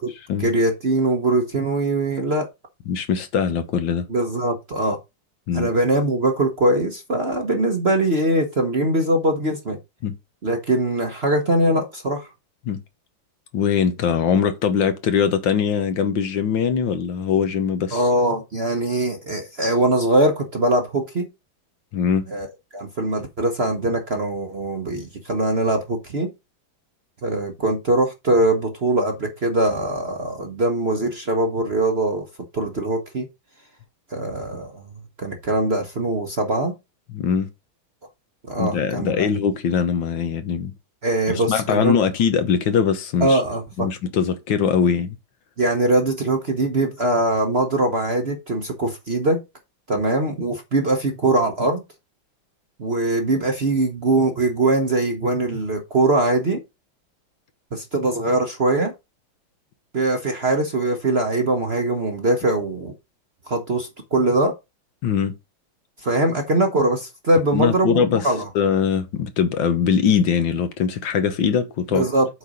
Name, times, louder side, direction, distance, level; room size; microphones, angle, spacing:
voice 1, 0.4-2.5 4.1-5.0 5.5-9.8 10.4-12.3 17.9-21.3 22.3-22.5 22.7-26.3 27.2-32.3 32.5-33.3 34.1-34.8 35.2-36.7 38.5-39.3 41.0-41.9 43.2-43.9 45.6-49.4 49.9-51.8 52.8-56.6 57.7-58.9 59.9-62.9 63.5-64.5 66.0-68.5 71.9-72.3, right 2 dB, 40° right, 1.0 m, -22 dB
voice 2, 2.9-4.1 5.5-5.7 10.0-10.1 12.6-12.8 13.5-18.0 21.9-22.2 37.1-37.5 38.6-40.7 41.3-43.4 43.8-45.2 65.0-65.3 67.5-68.3 68.5-72.0, left 7 dB, 70° left, 1.7 m, -21 dB
8.0 x 4.3 x 4.9 m
omnidirectional pair, 2.2 m